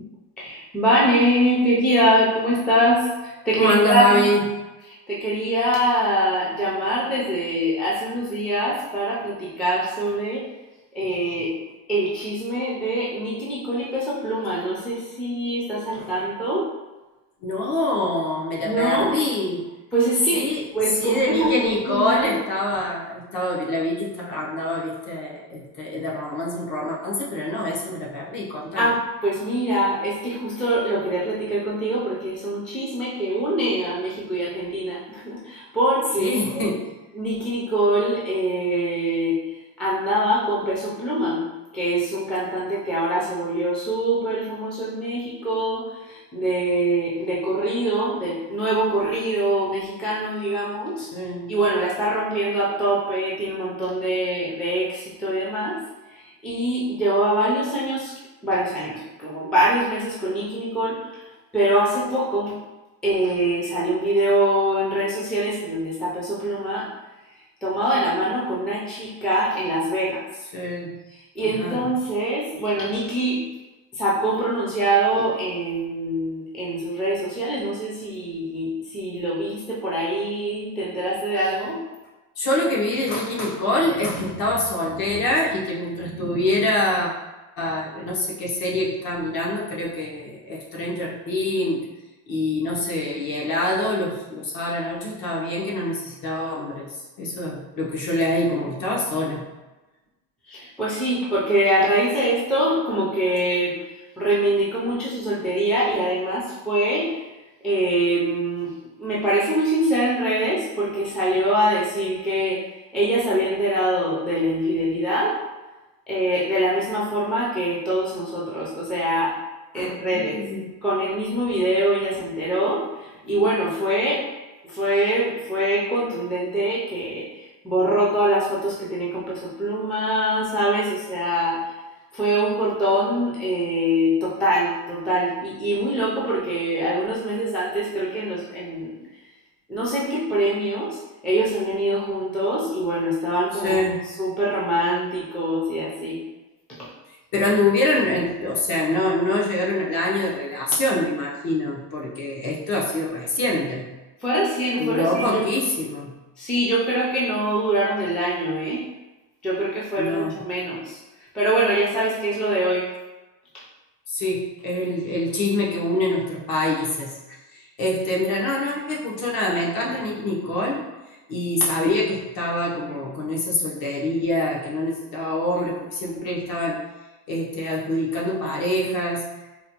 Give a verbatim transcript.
Vane, querida, ¿cómo estás? Te ¿Cómo quería, andas, Gaby? te quería llamar desde hace unos días para platicar sobre eh, el chisme de Nicki Nicole y Peso Pluma. No sé si estás al tanto. No, me la No, perdí. pues es que, Sí, pues sí, como de que mí la que Nicole niña, estaba, estaba, la vi que estaba, andaba, viste, este, de romance en romance, pero no, eso me la perdí, ah, contame. pues mira, es que justo lo quería platicar contigo porque es un chisme que une a México y Argentina. Porque Sí, Nicki Nicole eh, andaba con Peso Pluma, que es un cantante que ahora se volvió súper famoso en México, de, de corrido, de nuevo corrido mexicano, digamos. Y sí. bueno, la está rompiendo a tope, tiene un montón de, de éxito y demás. Y llevaba varios años, varios años, como varios meses con Nicki Nicole, pero hace poco eh, salió un video en redes sociales en donde está Peso Pluma tomado de la mano con una chica en Las Vegas. Sí, Y ajá. entonces, bueno, Nicki sacó un pronunciado en, en sus redes sociales, no sé si, si lo viste por ahí, te enteraste de algo. Yo lo que vi de Nicki Nicole es que estaba soltera y que mientras estuviera, ah, no sé qué serie que estaba mirando, creo que Stranger Things y no sé, y helado, los, los sábados a la noche estaba bien, que no necesitaba hombres. Eso es lo que yo leí, como que estaba sola. Pues sí, porque a raíz de esto como que reivindicó mucho su soltería y además fue, eh, me parece muy sincera en redes porque salió a decir que ella se había enterado de la infidelidad eh, de la misma forma que todos nosotros, o sea, en redes, Mm. con el mismo video ella se enteró y bueno, fue, fue, fue contundente que borró todas las fotos que tenía con Peso Pluma, ¿sabes? O sea, fue un cortón eh, total, total. Y, y muy loco porque algunos meses antes, creo que en los, en, no sé en qué premios, ellos habían ido juntos y bueno, estaban como Sí. súper románticos y así. Pero anduvieron, en- o sea, no, no llegaron al año de relación, me imagino, porque esto ha sido reciente. Fue recién, fue Duró recién. Yo, poquísimo. sí, yo creo que no duraron el año, ¿eh? Yo creo que fue mucho No. menos. Pero bueno, ya sabes qué es lo de hoy. Sí, es el, el chisme que une nuestros países. Este, mira, no, no había escuchado nada, me encanta Nick Nicole y sabía que estaba como con esa soltería, que no necesitaba hombres, porque siempre estaban este, adjudicando parejas.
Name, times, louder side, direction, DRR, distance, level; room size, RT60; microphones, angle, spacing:
voice 1, 0.4-4.2 4.9-10.4 10.9-11.5 11.9-16.7 18.6-19.2 19.9-22.3 28.8-36.7 37.1-39.4 39.8-41.5 41.7-51.1 51.5-55.8 56.1-58.1 58.4-62.6 63.0-66.9 67.6-70.3 71.3-73.4 73.9-81.8 100.5-103.7 104.2-107.1 107.6-112.6 112.9-115.4 116.1-119.4 119.7-120.4 120.8-124.2 124.6-131.8 132.1-139.0 139.7-146.2 146.7-146.9 154.2-155.4 156.4-158.8 159.4-161.0 161.3-162.9, right 1 dB, ahead, -7 dB, 0.3 m, -23 dB
voice 2, 3.6-4.4 15.9-16.3 17.4-19.6 20.3-20.6 21.0-28.9 36.2-36.9 51.1-51.6 70.5-70.9 71.5-71.8 82.4-87.1 87.6-91.9 92.3-99.5 119.7-120.6 122.1-122.2 143.5-144.0 147.3-153.9 154.8-156.2 160.0-160.4 164.1-170.9 171.3-176.8 177.3-179.3, left 1 dB, 55° left, -3 dB, 0.9 m, -25 dB
4.1 x 2.2 x 2.8 m, 1.1 s
cardioid pair, 165°, 41 cm